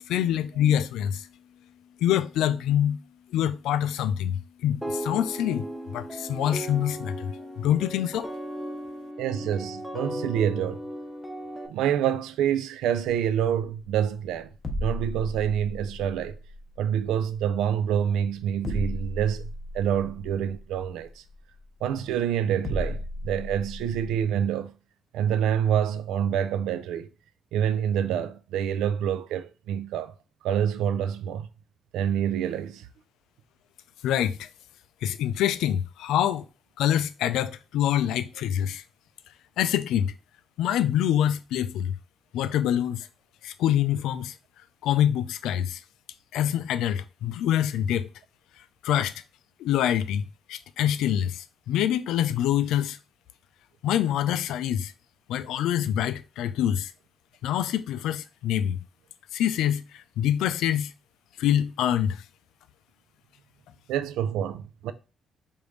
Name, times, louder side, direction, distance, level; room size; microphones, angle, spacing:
voice 1, 0.1-1.3 2.0-3.0 3.3-8.3 34.0-34.5 35.0-36.4 36.8-38.8 39.6-40.1 40.6-42.0 42.3-43.1 43.4-44.3 44.8-45.8 46.3-48.1 48.8-49.1 49.6-50.2 50.5-53.0 53.8-54.9 55.3-56.9 57.4-58.8 59.3-60.9 61.4-62.2, left 10 dB, 90° left, 0.4 m, -25 dB
sound 1, 4.8-11.7, right 1 dB, ahead, 0.9 m, -36 dB
voice 2, 9.2-10.8 11.7-14.5 14.8-16.4 16.8-19.5 19.7-21.2 21.8-24.7 25.1-27.1 27.5-30.1 30.4-31.5 31.9-32.9 63.9-64.9, right 9 dB, 90° right, 0.4 m, -27 dB
sound 2, 14.3-24.2, left 1 dB, 40° left, 1.0 m, -36 dB
4.9 x 2.6 x 3.2 m
cardioid pair, 90°, 0 cm